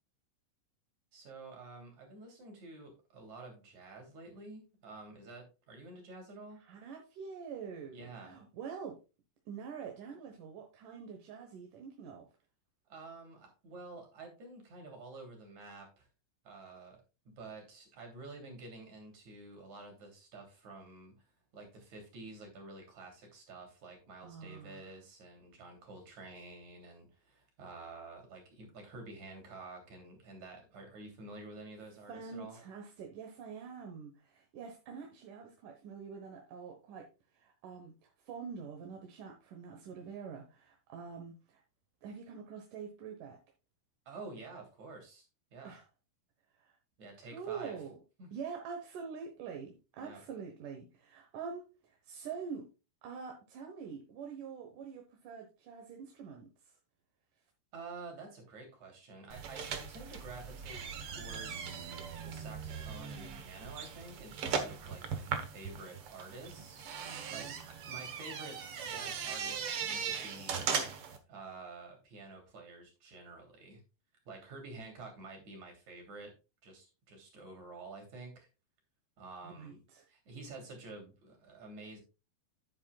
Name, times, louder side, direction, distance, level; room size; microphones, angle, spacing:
voice 1, 1.1-6.6 7.9-8.4 12.9-16.1 16.4-17.0 17.3-21.1 21.5-32.6 44.1-45.3 45.5-45.8 47.0-47.8 48.2-48.3 50.0-50.2 57.7-61.9 62.2-66.8 67.3-70.7 71.3-73.8 74.3-76.3 76.6-78.5 79.2-79.8 80.1-82.0, right 3 dB, 50° right, 4.1 m, -49 dB
voice 2, 6.6-9.0 9.5-12.3 24.2-24.9 32.1-41.6 42.0-43.4 45.6-45.9 46.5-46.8 47.2-48.0 48.3-52.7 53.0-56.7 67.0-67.6 79.4-80.0, right 6 dB, 65° right, 2.4 m, -45 dB
sound 1, 59.3-71.2, right 6 dB, 80° right, 1.2 m, -39 dB
10.0 x 9.6 x 2.3 m
omnidirectional pair, 4.4 m